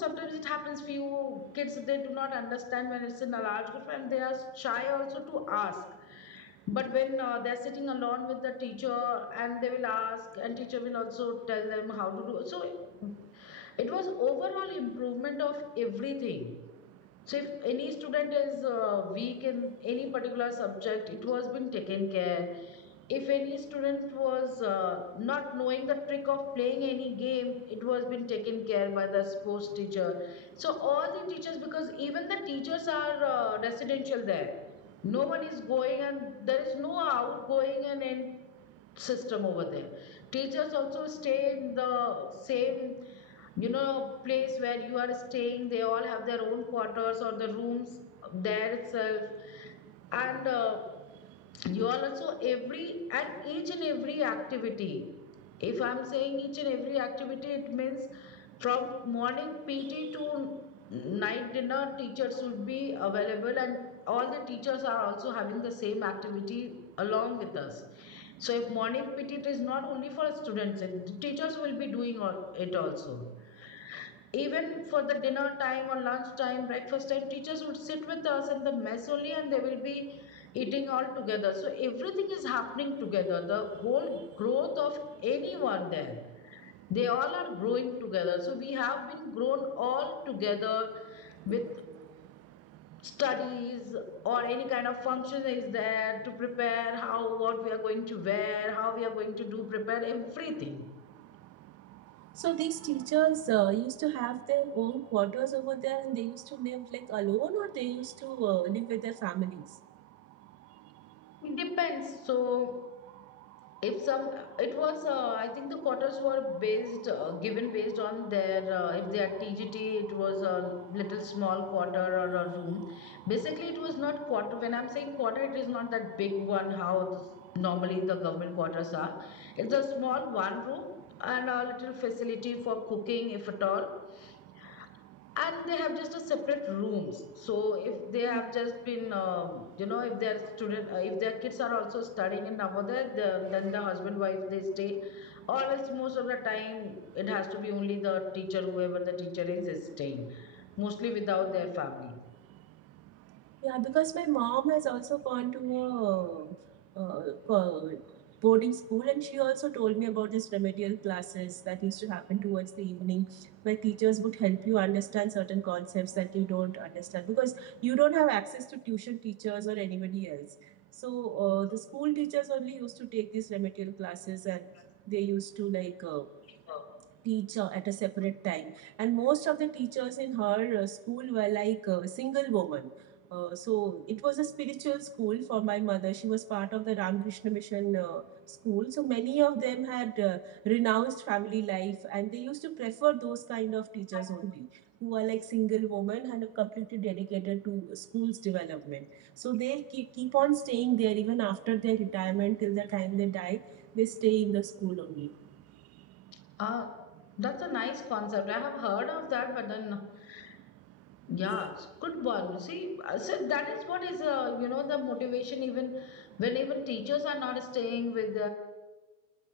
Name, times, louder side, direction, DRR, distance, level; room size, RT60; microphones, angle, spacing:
voice 1, 0.0-5.8 6.1-12.7 13.0-16.5 17.3-22.8 23.1-34.6 35.0-38.3 39.0-47.9 48.2-49.7 50.1-50.9 51.5-55.1 55.6-60.5 60.9-86.2 86.5-91.8 93.0-100.9 111.4-112.8 113.8-127.2 127.5-130.9 131.2-134.9 135.4-152.2 176.7-176.9 194.1-194.2 206.6-206.9 207.4-210.6 211.3-218.5, left 7 dB, 35° left, 11 dB, 4.4 m, -32 dB
voice 2, 49.6-50.1 51.2-51.6 55.4-55.6 58.4-58.6 59.8-60.3 68.1-68.4 80.5-80.6 86.5-86.9 91.3-91.5 92.1-93.2 101.1-111.4 113.1-113.8 119.7-120.2 121.1-121.6 122.8-123.3 134.3-135.4 138.2-138.5 145.4-145.5 150.6-150.8 152.5-156.6 156.9-158.0 158.4-174.7 175.1-176.3 177.2-182.9 183.3-194.7 195.0-205.4 205.7-206.5 211.5-211.7, right 15 dB, 35° right, 15 dB, 1.0 m, -31 dB
28.5 x 21.0 x 9.1 m, 1.2 s
supercardioid pair, 125°, 42 cm